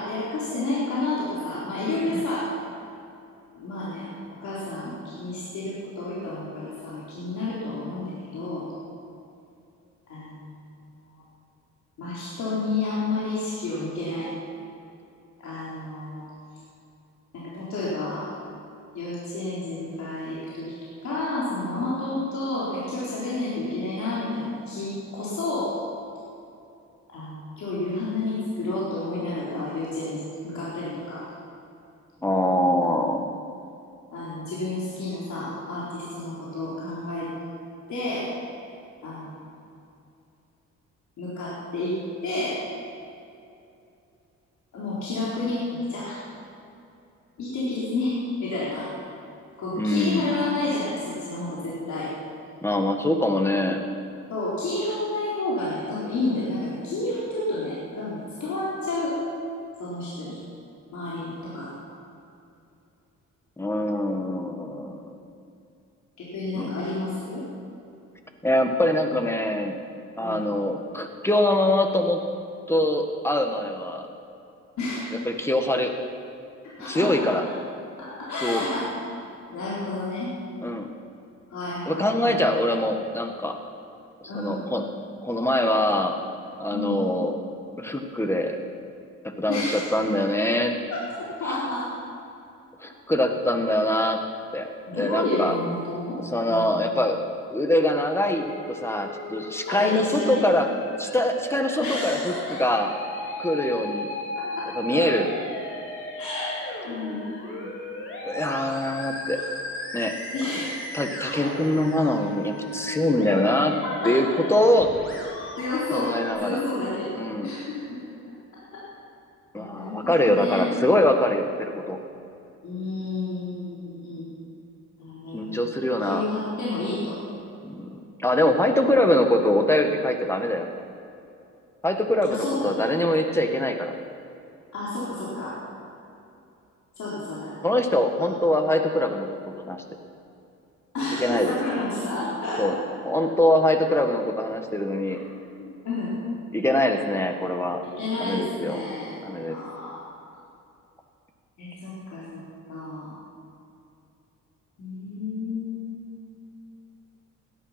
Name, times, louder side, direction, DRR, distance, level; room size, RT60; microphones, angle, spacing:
voice 1, 0.0-2.5 3.5-4.1 4.4-8.7 10.1-10.6 12.0-14.3 15.4-16.2 17.3-18.3 18.9-20.7 21.0-25.7 27.1-31.2 32.8-33.0 34.1-37.3 37.9-38.3 39.0-39.3 41.2-42.0 42.2-42.5 44.7-46.2 47.4-48.1 48.4-48.9 49.6-52.1 54.3-59.1 59.8-60.4 60.9-61.7 64.9-65.0 66.2-67.4 70.2-70.5 74.8-75.1 76.8-77.5 78.0-78.9 79.5-80.3 81.5-82.4 84.3-84.6 86.7-87.0 89.5-89.9 90.9-91.9 94.9-96.9 99.7-100.4 101.8-102.6 104.6-105.1 106.2-107.3 110.3-110.7 114.0-114.2 115.6-117.2 117.4-118.0 118.7-118.8 119.5-120.6 122.6-124.3 125.0-127.2 132.3-132.8 134.7-135.6 137.0-137.5 140.9-142.7 145.1-145.2 145.8-146.1 147.8-149.2 149.5-150.0 151.6-152.4 152.7-153.2 154.8-155.8, left 2 dB, 65° left, -8 dB, 4.0 m, -30 dB
voice 2, 32.2-33.3 49.7-50.4 52.6-53.8 63.6-65.2 66.5-66.7 68.4-69.8 70.2-72.2 72.7-74.1 75.2-75.9 76.8-77.4 78.3-78.6 80.6-80.9 81.9-83.6 84.3-84.8 85.2-86.2 86.6-87.4 87.8-88.6 89.2-90.7 92.8-94.2 94.5-94.7 94.9-95.5 96.2-97.2 97.5-100.7 101.0-102.9 103.4-104.1 104.7-105.3 107.6-107.7 108.3-109.4 109.9-110.1 110.9-113.8 114.0-114.9 115.9-116.6 117.1-117.5 119.5-122.0 125.3-126.2 127.6-130.7 131.8-133.9 137.6-139.8 141.2-141.6 142.6-142.7 143.0-145.2 146.5-147.8 148.2-148.8 149.2-149.6, left 1 dB, 10° left, 5 dB, 1.6 m, -23 dB
Musical instrument, 98.3-116.3, left 1 dB, 45° left, 3.7 m, -36 dB
17.0 x 12.0 x 5.9 m, 2.6 s
cardioid pair, 90°, 30 cm